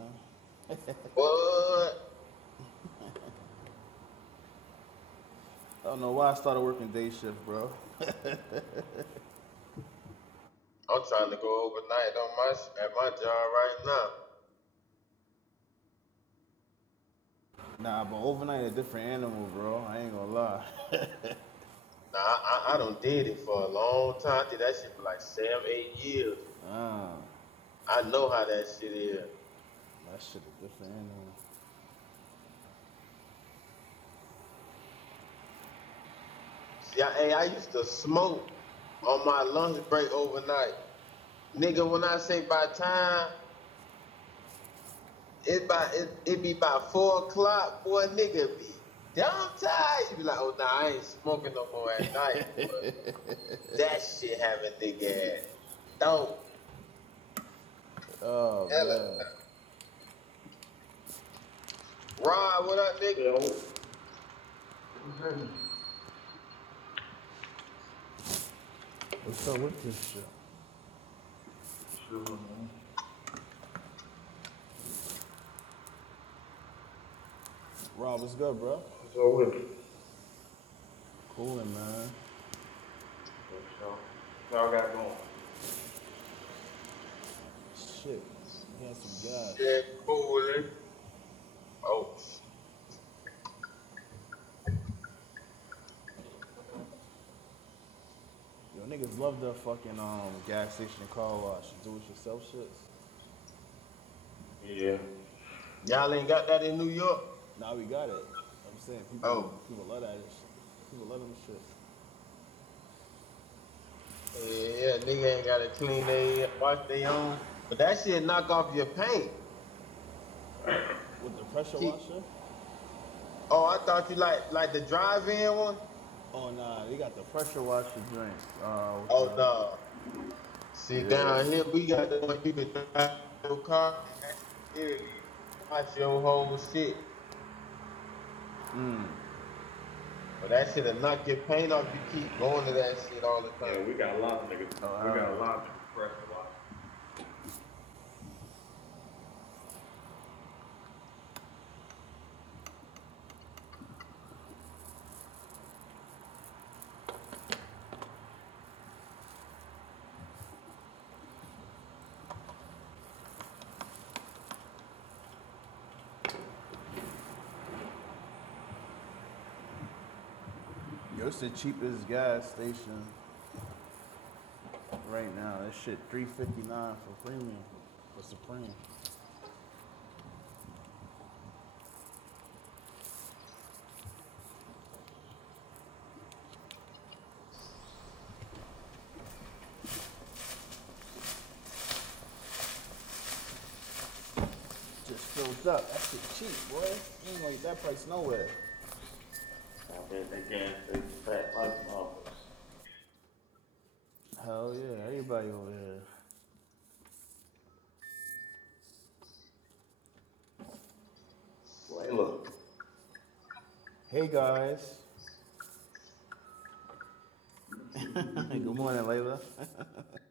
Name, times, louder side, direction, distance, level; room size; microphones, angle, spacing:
voice 1, 0.0-1.2 2.3-10.5 17.6-22.2 25.2-25.5 26.6-27.9 29.1-37.2 37.9-38.2 38.7-39.3 40.5-41.6 43.6-45.5 48.9-49.2 51.8-53.8 54.4-54.5 55.0-55.3 55.6-56.0 56.7-62.3 63.4-63.5 63.9-79.2 79.9-89.7 91.0-91.9 92.5-94.7 95.3-104.8 105.4-105.9 107.6-115.4 115.6-116.7 117.0-117.8 119.0-119.1 119.5-120.8 121.2-129.5 129.8-131.5 132.5-132.9 133.5-133.7 134.0-193.8 194.3-199.0 199.3-199.9 200.3-202.0 204.3-206.2 208.0-208.8 210.6-210.8 212.0-212.1 214.1-215.2 215.6-215.7 216.4-216.7 217.9-219.7, right 8 dB, 65° right, 0.4 m, -41 dB
voice 2, 1.2-1.9 10.9-14.1 22.1-26.4 27.9-29.3 36.8-38.4 39.0-40.7 41.5-43.3 45.4-48.8 49.1-52.8 53.8-55.4 56.0-56.3 58.7-59.3 62.2-63.1 66.3-66.4 88.5-88.6 89.0-90.7 91.8-92.4 94.6-94.8 105.8-107.2 108.3-108.4 109.2-109.5 114.3-117.4 117.8-119.3 121.8-121.9 123.5-125.8 129.1-130.4 130.7-133.1 133.4-134.3 134.7-135.2 135.7-136.9 140.4-143.8 148.2-148.3 170.6-171.2 173.6-173.7 176.4-176.5 201.8-201.9 202.9-203.0 211.7-212.0 213.5-213.6 215.2-215.4, left 4 dB, 25° left, 0.5 m, -30 dB
voice 3, 63.2-63.6 65.0-65.5 72.0-72.7 79.1-79.6 83.5-84.0 84.5-85.2 95.7-95.8 104.6-105.1 105.4-105.9 120.6-121.2 143.6-144.7 145.0-146.5 199.9-202.2 205.0-205.3 211.9-212.3 217.7-218.9, left 6 dB, 75° left, 0.7 m, -34 dB
sound 1, 187.5-202.8, left 1 dB, 5° left, 0.8 m, -45 dB
7.1 x 4.1 x 5.0 m
cardioid pair, 90°, 11 cm